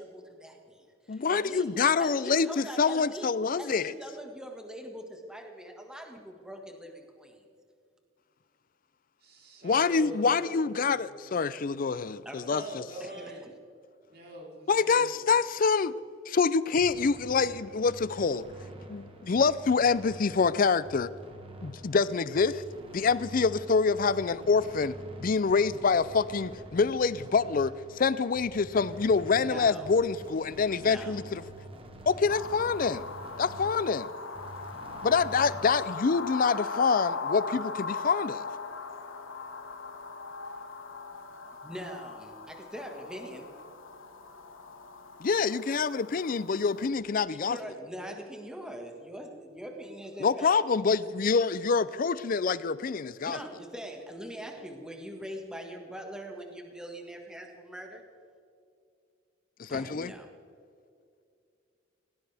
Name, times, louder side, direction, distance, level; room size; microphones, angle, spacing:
voice 1, 0.0-1.7 2.0-3.3 3.6-7.4 12.0-12.6 13.0-13.5 29.3-29.9 30.8-31.2 41.6-43.5 47.5-50.6 53.2-58.0 59.7-60.3, equal, 5° right, 1.7 m, -42 dB
voice 2, 1.1-3.9 9.6-12.8 14.7-15.9 16.3-18.5 18.9-21.1 21.6-22.6 22.9-24.9 25.2-31.4 32.1-33.0 33.4-34.1 35.0-38.5 45.2-47.6 50.2-53.4 59.6-60.1, left 5 dB, 45° left, 0.4 m, -26 dB
voice 3, 9.2-11.5 12.5-13.5 14.1-15.2, right 1 dB, 50° right, 3.7 m, -44 dB
sound 1, 16.8-35.7, right 1 dB, 30° right, 1.4 m, -47 dB
sound 2, 32.3-46.9, left 4 dB, 80° left, 1.3 m, -39 dB
18.0 x 18.0 x 3.5 m
head